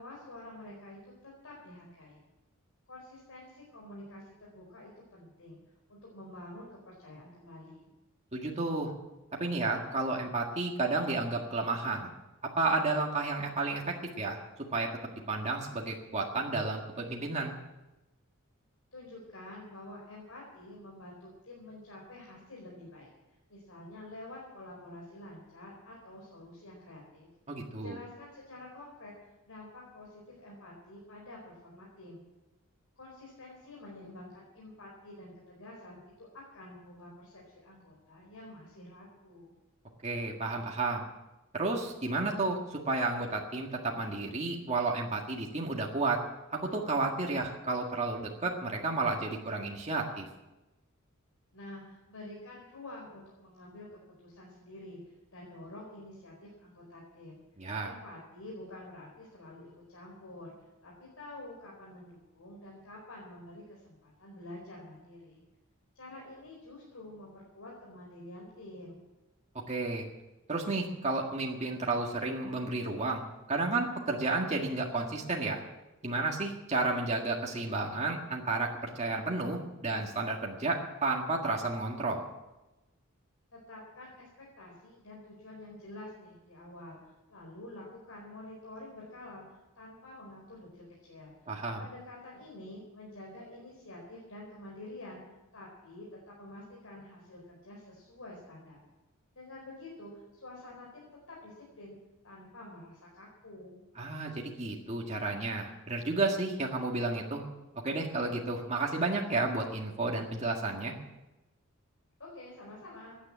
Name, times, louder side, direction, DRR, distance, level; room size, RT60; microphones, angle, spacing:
voice 1, 0.0-2.2 2.9-5.6 5.9-7.9 18.9-23.1 23.5-27.3 27.8-32.2 33.0-39.6 51.5-57.4 57.8-65.4 65.9-69.0 83.5-84.3 84.6-87.0 87.3-91.3 91.8-95.2 95.5-98.8 99.3-102.0 102.2-103.8 112.2-113.2, left 1 dB, 75° left, -3 dB, 4.5 m, -48 dB
voice 2, 8.3-8.9 9.4-12.1 12.6-14.4 14.7-17.5 27.5-28.0 40.0-41.0 41.5-46.2 46.5-50.3 57.6-57.9 69.7-70.1 70.5-73.2 73.5-75.6 76.0-82.2 91.5-91.8 104.0-107.4 107.8-110.9, right 3 dB, 35° right, 0 dB, 1.8 m, -32 dB
16.5 x 10.0 x 8.7 m, 1.0 s
head